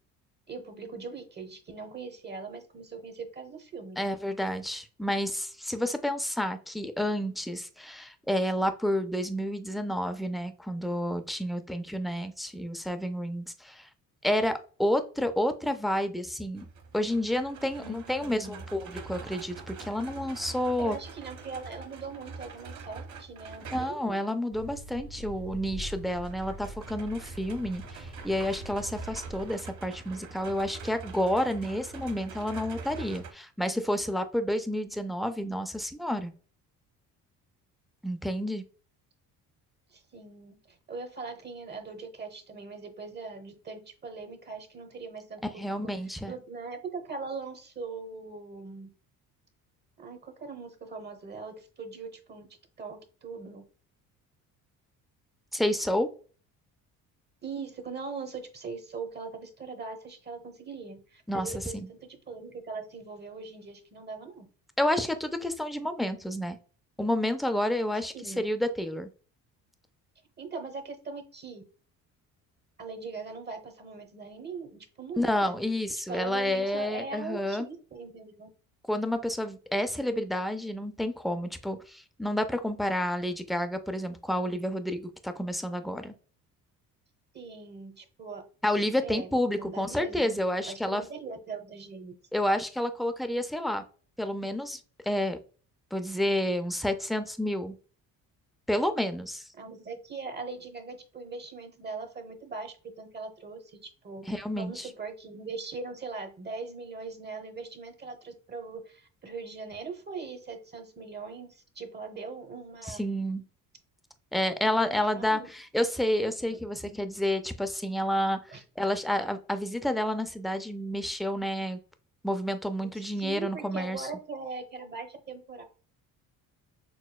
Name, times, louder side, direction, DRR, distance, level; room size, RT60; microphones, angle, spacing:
voice 1, 0.5-4.0 17.8-18.6 20.8-24.2 39.9-48.9 50.0-53.6 57.4-64.5 68.1-68.4 70.4-71.6 72.8-75.6 76.1-78.5 87.3-88.4 89.0-90.4 90.6-92.2 99.6-113.0 114.9-115.5 116.5-117.1 118.5-118.6 122.8-125.6, right 4 dB, 30° right, 7 dB, 0.9 m, -41 dB
voice 2, 4.0-13.9 14.2-16.7 16.9-21.0 23.7-36.3 38.0-38.6 45.6-46.3 55.5-56.1 61.3-61.9 64.8-66.6 67.0-69.1 75.2-77.7 78.9-86.1 88.6-91.0 92.3-93.8 94.2-94.8 95.1-95.4 95.9-97.8 98.7-99.5 104.3-104.9 112.8-113.4 114.3-121.8 122.2-124.1, left 1 dB, ahead, 9 dB, 0.3 m, -30 dB
sound 1, 16.6-24.1 25.8-33.3, right 4 dB, 55° right, 0.9 m, -44 dB
sound 2, 24.5-29.6, right 1 dB, 75° right, 1.6 m, -43 dB
6.2 x 2.2 x 2.2 m, 0.39 s
cardioid pair, 105°, 35 cm